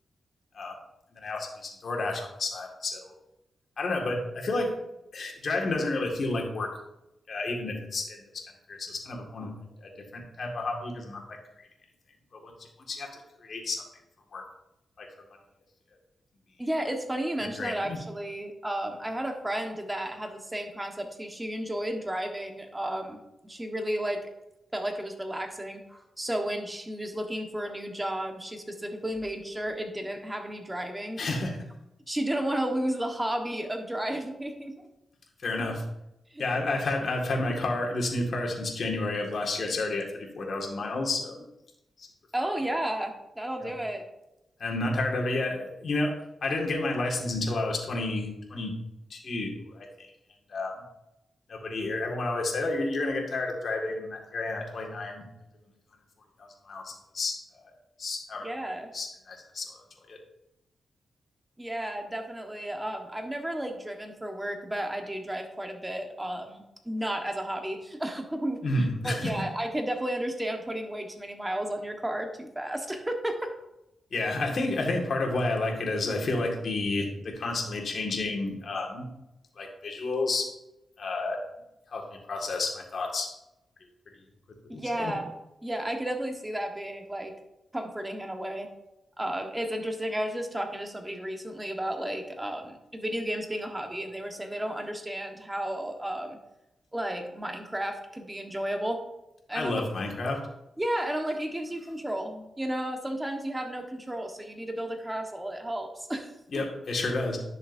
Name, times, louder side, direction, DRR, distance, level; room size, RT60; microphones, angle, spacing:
voice 1, 1.2-1.5 1.8-3.1 3.8-4.7 5.1-6.7 7.3-8.4 8.7-9.5 9.8-11.4 12.4-12.5 12.9-13.8 14.3-14.4 15.0-15.1 17.4-18.0 31.2-31.5 35.4-35.8 36.4-41.5 42.0-42.1 43.6-43.7 44.6-46.1 46.4-48.7 49.1-50.1 50.5-50.7 51.5-55.2 56.4-57.3 57.6-57.7 58.0-58.5 58.9-59.7 60.1-60.2 68.6-69.4 74.1-79.1 79.6-80.5 81.0-81.4 81.9-82.0 82.3-83.3 84.6-85.1 99.5-100.4 106.5-107.4, left 2 dB, 60° left, 1 dB, 1.9 m, -30 dB
voice 2, 16.6-24.3 24.7-31.4 32.1-34.9 36.3-36.8 42.3-44.1 58.4-58.9 61.6-68.6 69.0-73.5 84.7-85.3 85.6-87.3 87.7-88.7 89.2-96.4 96.9-99.0 99.5-99.8 100.8-106.6, right 1 dB, 15° right, 3 dB, 1.3 m, -33 dB
11.0 x 6.4 x 2.6 m, 0.88 s
cardioid pair, 90°, 0 cm